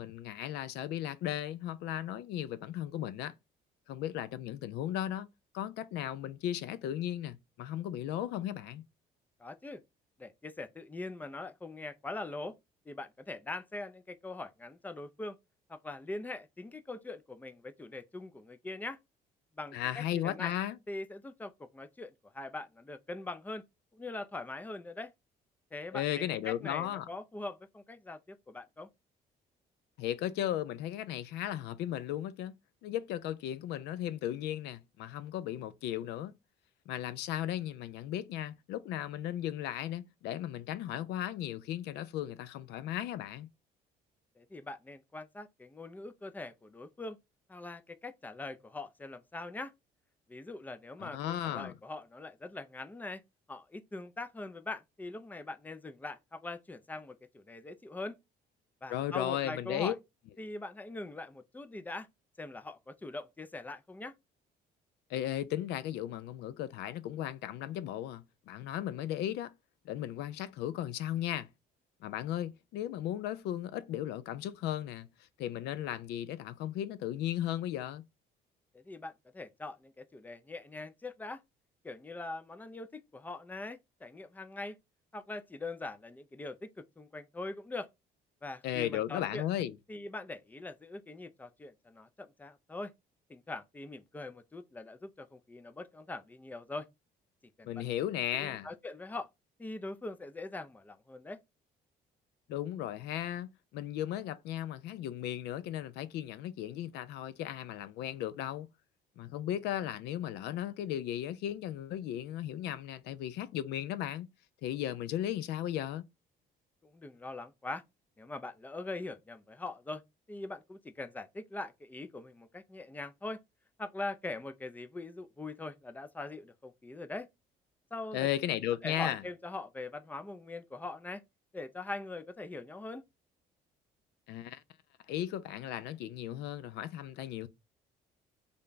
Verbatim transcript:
Mình ngại là sợ bị lạc đề hoặc là nói nhiều về bản thân của mình á. Không biết là trong những tình huống đó đó, có cách nào mình chia sẻ tự nhiên nè, mà không có bị lố không hả bạn? Có chứ. Để chia sẻ tự nhiên mà nó lại không nghe quá là lố, thì bạn có thể đan xen những cái câu hỏi ngắn cho đối phương, hoặc là liên hệ chính cái câu chuyện của mình với chủ đề chung của người kia nhé. Bằng cái À, cách hay như thế quá này ta! thì sẽ giúp cho cuộc nói chuyện của hai bạn nó được cân bằng hơn, cũng như là thoải mái hơn nữa đấy. Thế bạn Ê, thấy cái này cái được cách này nó đó. có phù hợp với phong cách giao tiếp của bạn không? Thiệt á chứ, mình thấy cái cách này khá là hợp với mình luôn á chứ. Nó giúp cho câu chuyện của mình nó thêm tự nhiên nè, mà không có bị một chiều nữa. Mà làm sao để nh mà nhận biết nha, lúc nào mình nên dừng lại nè, để mà mình tránh hỏi quá nhiều khiến cho đối phương người ta không thoải mái á bạn? Thế thì bạn nên quan sát cái ngôn ngữ cơ thể của đối phương, hoặc là cái cách trả lời của họ xem làm sao nhá. Ví dụ là nếu mà câu trả lời À, của họ nó lại rất là ngắn này, họ ít tương tác hơn với bạn, thì lúc này bạn nên dừng lại hoặc là chuyển sang một cái chủ đề dễ chịu hơn. Và rồi, sau một rồi, vài mình câu để ý. hỏi thì bạn hãy ngừng lại một chút đi đã, xem là họ có chủ động chia sẻ lại không nhé. Ê, ê, tính ra cái vụ mà ngôn ngữ cơ thể nó cũng quan trọng lắm chứ bộ à. Bạn nói mình mới để ý đó, để mình quan sát thử coi làm sao nha. Mà bạn ơi, nếu mà muốn đối phương nó ít biểu lộ cảm xúc hơn nè, thì mình nên làm gì để tạo không khí nó tự nhiên hơn bây giờ? Thế thì bạn có thể chọn những cái chủ đề nhẹ nhàng trước đã, kiểu như là món ăn yêu thích của họ này, trải nghiệm hàng ngày, hoặc là chỉ đơn giản là những cái điều tích cực xung quanh thôi cũng được. Và khi Ê, mà được đó trò bạn chuyện ơi. thì bạn để ý là giữ cái nhịp trò chuyện cho nó chậm chạp thôi. Thỉnh thoảng thì mỉm cười một chút là đã giúp cho không khí nó bớt căng thẳng đi nhiều rồi. Chỉ cần Mình bạn hiểu nè. nói chuyện với họ thì đối phương sẽ dễ dàng mở lòng hơn đấy. Đúng rồi ha, mình vừa mới gặp nhau mà khác vùng miền nữa cho nên mình phải kiên nhẫn nói chuyện với người ta thôi chứ ai mà làm quen được đâu. Mà không biết á, là nếu mà lỡ nói cái điều gì á, khiến cho người đối diện hiểu nhầm nè, tại vì khác vùng miền đó bạn, thì giờ mình xử lý làm sao bây giờ? Cũng đừng lo lắng quá. Nếu mà bạn lỡ gây hiểu nhầm với họ rồi, thì bạn cũng chỉ cần giải thích lại cái ý của mình một cách nhẹ nhàng thôi. Hoặc là kể một cái gì ví dụ vui thôi là đã xoa dịu được không khí rồi đấy. Sau đấy Ê, cái này thì có được thể hỏi nha. thêm cho họ về văn hóa vùng miền của họ này, để cho hai người có thể hiểu nhau hơn. À, ý của bạn là nói chuyện nhiều hơn rồi hỏi thăm ta nhiều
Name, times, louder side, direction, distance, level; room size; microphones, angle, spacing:
voice 1, 0.0-3.3 3.9-5.3 5.5-8.8 19.7-20.8 25.9-27.1 30.0-32.5 32.8-36.3 36.9-43.5 51.0-51.7 58.9-59.9 65.1-69.5 69.8-71.5 72.0-75.1 75.4-78.1 88.6-89.8 97.6-98.7 102.5-108.7 109.2-114.3 114.6-116.0 128.1-129.2 134.3-134.6 135.1-137.5, left 12 dB, 80° left, 0.4 m, -36 dB
voice 2, 9.4-9.8 10.2-12.5 12.9-15.4 15.7-19.0 19.6-20.5 20.9-23.6 23.9-25.1 25.7-28.9 44.4-47.2 47.5-49.7 50.3-53.2 53.5-58.2 58.8-59.9 60.4-62.1 62.4-64.1 78.7-81.4 81.8-84.8 85.1-87.9 88.4-89.4 89.9-92.9 93.3-96.9 97.6-97.8 98.3-99.3 99.6-101.4 116.8-117.8 118.2-120.0 120.3-123.4 123.8-127.3 127.9-128.3 128.8-131.2 131.5-133.0, left 2 dB, 10° left, 0.4 m, -42 dB
3.4 x 2.1 x 3.8 m
cardioid pair, 110°, 17 cm